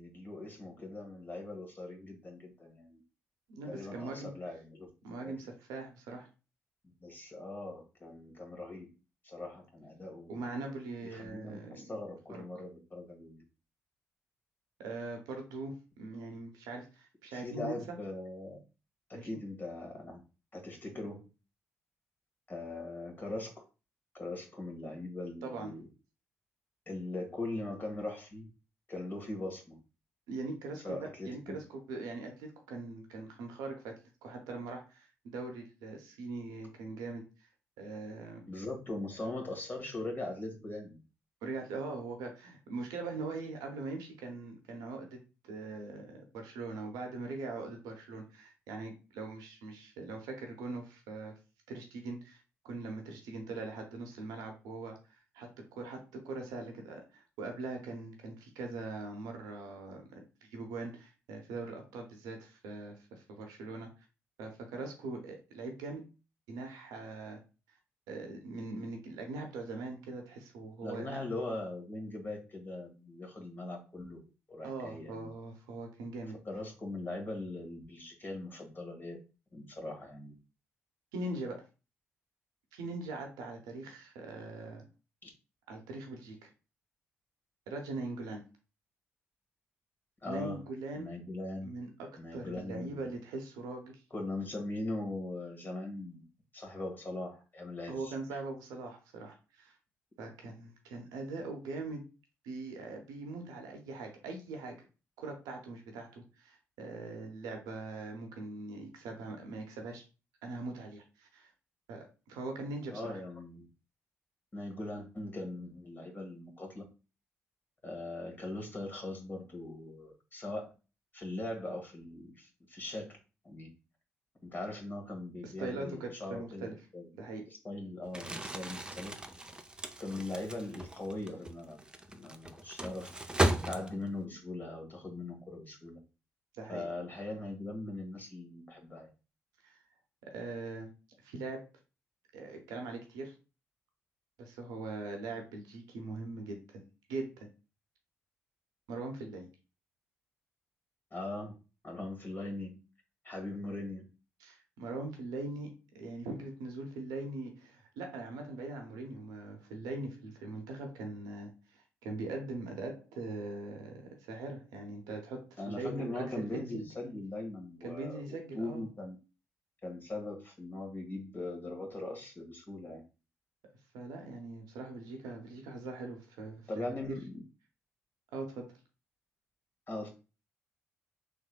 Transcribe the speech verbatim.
له اسمه كده من اللعيبة القصيرين جدا جدا يعني، لا بس كان تقريبا أقصر مهاجم لاعب شفته. مهاجم سفاح بصراحة. بس اه كان كان رهيب بصراحة، كان أداؤه ومع نابولي بيخلينا آه، نستغرب كل خارق. مرة بنتفرج عليه. آه برضو يعني مش عارف، مش في عايزين لاعب ننسى. آه، أكيد أنت هتفتكره، آه كراسكو. كراسكو من اللعيبة طبعا. اللي, اللي كل مكان راح فيه كان له فيه بصمة، يانيك كراسكو، سواء لا يانيك أتلتيكو. كراسكو ب... يعني اتلتيكو كان كان كان خارق في اتلتيكو، حتى لما راح الدوري الصيني كان جامد. آه بالظبط، ومستواه ما تأثرش ورجع أتلتيكو تاني. ورجعت اه هو كان المشكله بقى ان هو ايه، قبل ما يمشي كان كان عقده آه برشلونه، وبعد ما رجع عقده برشلونه. يعني لو مش مش لو فاكر جونه في في تريشتيجن، جون لما تريشتيجن طلع لحد نص الملعب وهو حط الكرة حط كرة سهلة كده. وقبلها كان كان في كذا مرة بيجيب جوان آه، في دوري الأبطال بالذات في في, في برشلونة. ف- فكراسكو آه، لعيب جامد، جناح آه، آه، من من الأجنحة بتوع زمان كده تحسه هو. الأجنحة اللي هو وينج باك كده بياخد الملعب كله ورايح اه جاي يعني. فهو فهو كان جامد. فكراسكو من اللعيبة ال- البلجيكية المفضلة ليا بصراحة يعني. في نينجا بقى، في نينجا عدى على تاريخ آه على تاريخ بلجيكا، راجا ناينجولان. اه ناينجولان نايجولان. من أكتر نايجولان اللعيبة اللي تحسه راجل. كنا مسمينه زمان صاحب أبو صلاح أيام هو كان العز. صاحب أبو صلاح بصراحة. فكان كان أداؤه جامد، بي بيموت على أي حاجة أي حاجة. الكرة بتاعته مش بتاعته، آه، اللعبة ممكن يكسبها ما يكسبهاش، أنا هموت عليها. فهو كان نينجا اه بصراحة. يعني نايجولان كان من اللعيبة المقاتلة. آه كان له ستايل خاص برضو، سواء في اللعب أو في ال- في الشكل يعني. انت عارف ان هو كان بي- ستايلاته بيعمل كانت شعره كده مختلف، ده حقيقي. بستايل اه بستايل مختلف. كان من اللعيبة القوية في الملعب، ما ما كنتش تعرف تعدي منه بسهولة أو تاخد منه كرة بسهولة. ده حقيقي. فالحقيقة نايجولان من الناس اللي بحبها يعني. آه في لاعب آه، الكلام عليه كتير، بس هو لاعب بلجيكي مهم جدا جدا، مروان فيلاين. اه أرهام في اللايني، حبيب مورينيو. مروان فيلايني يعني فكرة نزول فيلايني، لا عامة بعيدا عن مورينيو، ما فيلايني في في المنتخب كان كان بيقدم أداءات آه، ساحرة. يعني أنت تحط أنا فاكر فيلايني إن هو وكان كان بينزل فيرتزي، يسجل دايما كان بينزل و- يسجل وطوله اه. كان كان سبب في إن هو بيجيب ضربات الرأس بسهولة يعني. فلا يعني بصراحة بلجيكا بلجيكا حظها حلو في في طب لعيبة يعني كتير. اه اتفضل. اه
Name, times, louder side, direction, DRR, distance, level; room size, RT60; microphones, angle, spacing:
voice 1, 0.0-3.0 3.7-4.9 5.2-5.3 6.8-8.9 9.2-10.5 11.0-13.4 17.3-18.6 19.1-20.2 20.5-21.3 22.5-23.6 24.2-25.9 26.9-28.5 28.9-29.8 30.8-31.6 38.5-41.0 70.8-74.2 74.5-75.3 76.4-79.2 79.5-80.3 85.2-85.3 90.2-90.7 90.9-91.7 92.2-93.1 94.1-96.2 96.5-98.4 112.9-113.7 114.5-116.8 117.8-120.7 121.1-123.2 123.4-123.7 124.4-127.1 127.6-129.1 130.0-131.8 132.1-133.1 133.6-136.0 136.7-139.1 151.1-151.6 151.8-152.8 153.2-154.0 165.6-169.1 169.8-173.0 176.7-177.4 179.9-180.1, left 2 dB, 30° left, 2 dB, 1.5 m, -40 dB
voice 2, 3.5-4.3 5.0-6.3 10.3-11.8 12.3-12.4 14.8-18.0 19.1-19.4 25.4-25.7 30.3-34.0 34.2-37.5 37.8-38.4 41.4-51.3 51.7-63.9 64.4-66.0 66.5-67.4 68.1-71.2 74.6-76.4 81.1-81.6 82.7-84.8 85.7-86.5 87.7-88.4 90.2-91.1 91.6-94.0 97.9-99.8 100.2-102.0 102.4-104.8 105.2-110.0 110.4-111.5 111.9-113.2 125.4-126.8 127.1-127.4 136.5-136.8 139.6-139.8 140.2-140.9 141.2-141.6 142.3-143.3 144.4-147.5 148.9-149.5 154.4-166.9 167.8-168.9 173.9-177.2 178.3-178.8, right 3 dB, 70° right, 4 dB, 0.7 m, -41 dB
Crumpling crinkling, 128.0-134.2, right 1 dB, 15° right, 0.5 m, -36 dB
3.5 x 3.2 x 2.2 m, 0.32 s
hypercardioid pair, 40°, 7 cm